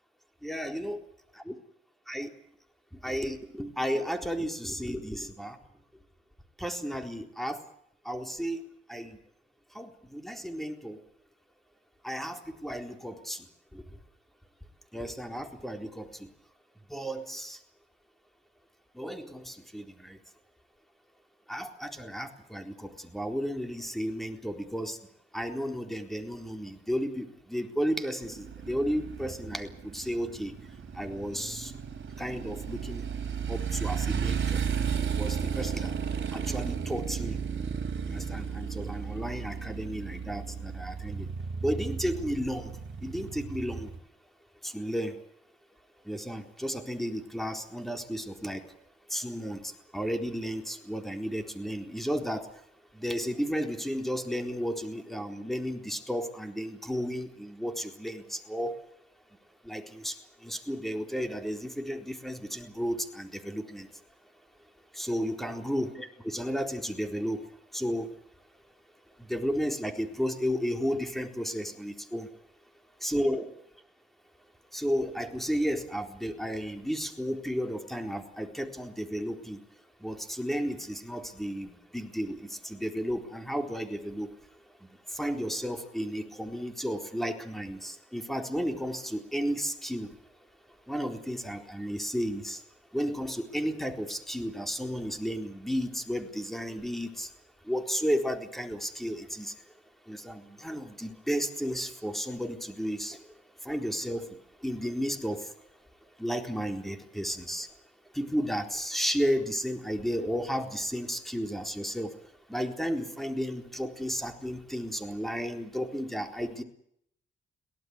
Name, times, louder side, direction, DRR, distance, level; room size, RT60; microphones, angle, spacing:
voice 1, 0.4-1.0 1.5-1.6 2.1-2.3 3.0-5.6 6.6-7.6 8.1-8.6 8.9-9.2 9.7-11.0 12.0-13.4 13.7-13.8 14.9-16.3 16.9-17.6 19.0-20.2 21.5-25.0 25.3-30.5 30.9-31.7 32.2-33.1 33.5-34.6 35.1-35.9 36.3-37.4 38.1-41.3 41.6-42.8 43.0-43.9 44.6-45.2 46.1-48.6 49.1-52.5 52.9-58.7 59.6-60.2 60.4-63.9 64.9-67.4 67.7-68.1 69.2-72.3 73.0-73.5 74.7-79.6 80.0-84.3 85.1-90.1 90.9-92.6 92.9-97.3 97.7-99.5 100.1-103.2 103.6-104.2 104.6-105.5 106.2-107.7 108.1-112.1 112.5-116.6, equal, ahead, 5 dB, 4.0 m, -33 dB
Motorcycle, 28.2-44.0, right 7 dB, 65° right, 4.9 m, -34 dB
23.5 x 18.0 x 8.3 m, 0.71 s
cardioid pair, 90°, 20 cm